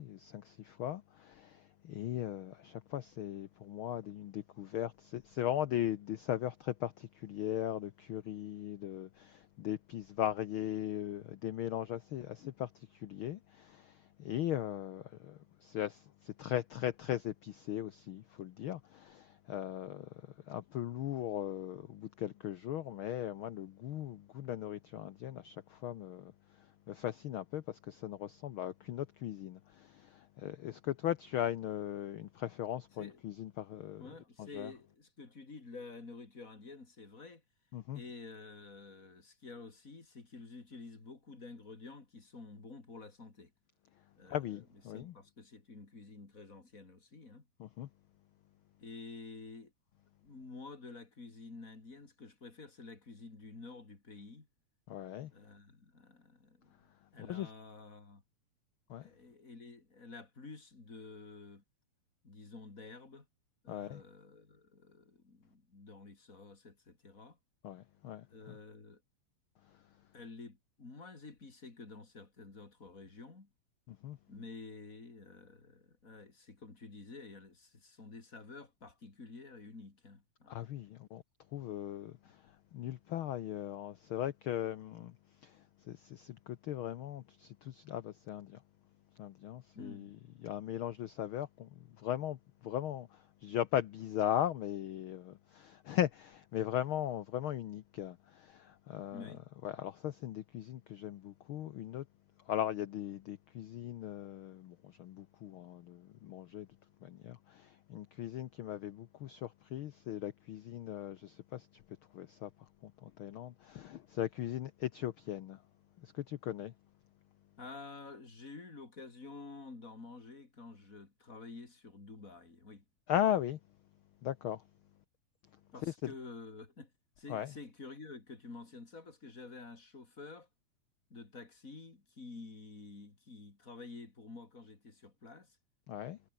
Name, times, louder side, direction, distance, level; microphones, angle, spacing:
voice 1, 0.0-20.1 20.5-26.3 26.9-34.0 34.4-34.7 37.7-38.0 44.3-45.1 47.6-47.9 54.9-55.3 57.2-57.5 58.9-59.1 63.7-64.0 67.6-68.2 73.9-74.2 80.5-81.2 81.5-82.4 82.7-85.1 85.4-85.6 85.9-88.6 89.2-90.1 90.4-99.2 99.6-102.0 102.5-106.7 107.0-111.7 112.1-112.5 112.8-115.6 116.0-116.7 123.1-123.6 124.2-124.6 125.8-126.1 127.3-127.5 135.9-136.2, left 11 dB, 80° left, 1.1 m, -38 dB
voice 2, 34.0-37.4 37.9-43.5 44.2-47.5 48.8-49.7 50.2-54.5 55.3-56.8 57.1-58.2 59.0-61.6 62.2-63.3 63.6-67.4 68.3-69.0 70.1-73.5 74.3-80.7 82.2-82.3 89.7-90.1 99.1-99.4 117.6-122.8 125.7-126.9 127.2-130.5 131.1-135.6, left 3 dB, 25° left, 3.9 m, -50 dB
omnidirectional pair, 3.4 m